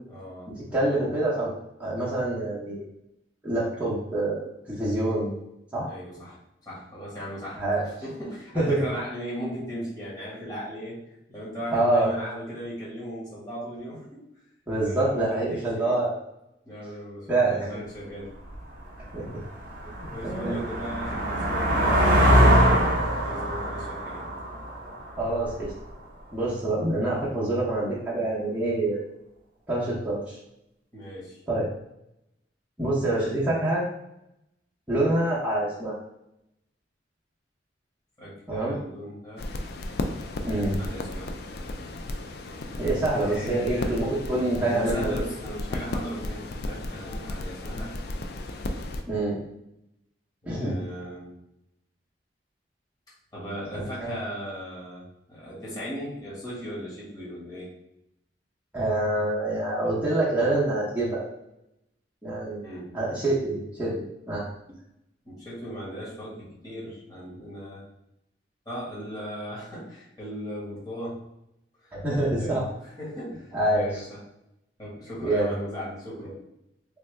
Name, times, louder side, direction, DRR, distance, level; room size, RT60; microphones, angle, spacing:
voice 1, 0.1-1.0 5.8-11.0 11.3-14.2 14.8-16.0 16.6-18.3 20.1-22.3 23.0-24.2 30.9-31.4 38.2-39.5 40.8-41.3 43.1-44.1 44.5-47.9 50.4-51.3 53.3-55.0 55.3-57.7 62.6-62.9 65.2-67.8 68.6-71.2 71.8-71.9 72.4-72.6 73.0-74.2 74.8-76.4, equal, 20° left, -8 dB, 1.5 m, -37 dB
voice 2, 0.7-1.5 1.8-2.8 3.4-5.3 5.7-5.9 7.6-7.9 8.5-8.8 11.7-12.1 14.7-16.1 17.3-17.7 19.1-19.4 20.0-20.6 25.1-25.7 26.3-29.0 29.7-30.4 31.5-31.7 32.8-33.9 34.9-35.9 38.5-38.8 40.4-40.8 42.8-45.3 49.1-49.4 50.5-50.8 53.7-54.2 58.7-61.3 62.2-62.6 62.9-64.4 71.9-72.6 73.5-74.1 75.2-75.6, right 2 dB, 5° right, -9 dB, 0.7 m, -26 dB
sound 1, 18.5-18.6 19.1-25.7, equal, 50° right, 0.7 m, -23 dB
sound 2, 39.4-49.0, left 2 dB, 55° left, 0.4 m, -34 dB
3.3 x 2.7 x 3.2 m, 0.83 s
head